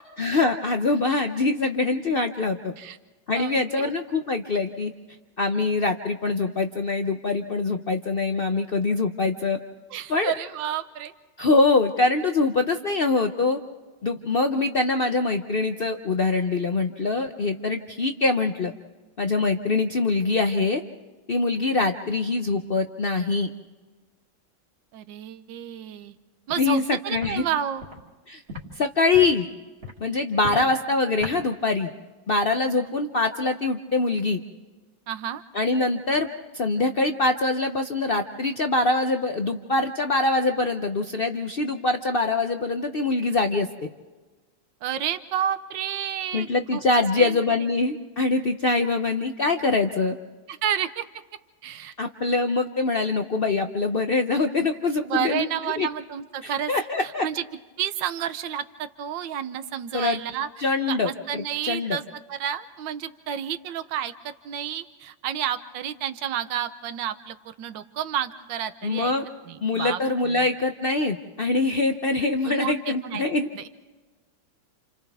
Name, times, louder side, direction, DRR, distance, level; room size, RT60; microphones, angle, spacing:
voice 1, 0.2-2.7 3.3-4.9 5.4-9.6 10.1-10.3 11.4-13.6 14.0-18.7 19.2-20.8 21.3-23.5 26.6-27.4 28.3-28.4 28.8-29.5 30.0-31.9 32.3-34.4 35.5-36.3 36.5-43.9 46.3-50.1 52.0-55.9 56.4-57.3 59.9-60.2 60.6-62.0 68.8-69.2 69.6-73.5, left 3 dB, 75° left, 6 dB, 0.5 m, -24 dB
voice 2, 3.3-3.9 9.9-11.1 24.9-26.2 26.5-27.8 30.4-30.6 32.9-33.0 35.1-35.4 44.8-46.5 46.7-47.4 50.5-51.0 51.6-51.9 55.0-56.7 57.0-57.4 57.8-62.0 62.3-69.1 69.5-70.0 70.3-70.4 72.4-73.2 73.5-73.7, right 9 dB, 80° right, 11 dB, 1.5 m, -30 dB
Walk footsteps, 26.5-26.6 27.1-27.3 27.8-27.9 28.5-28.6 29.1-29.4 29.8-30.0 30.4-30.7 31.2-31.4, left 2 dB, 35° right, 2.4 m, -36 dB
29.5 x 28.5 x 3.5 m, 1.3 s
omnidirectional pair, 2.0 m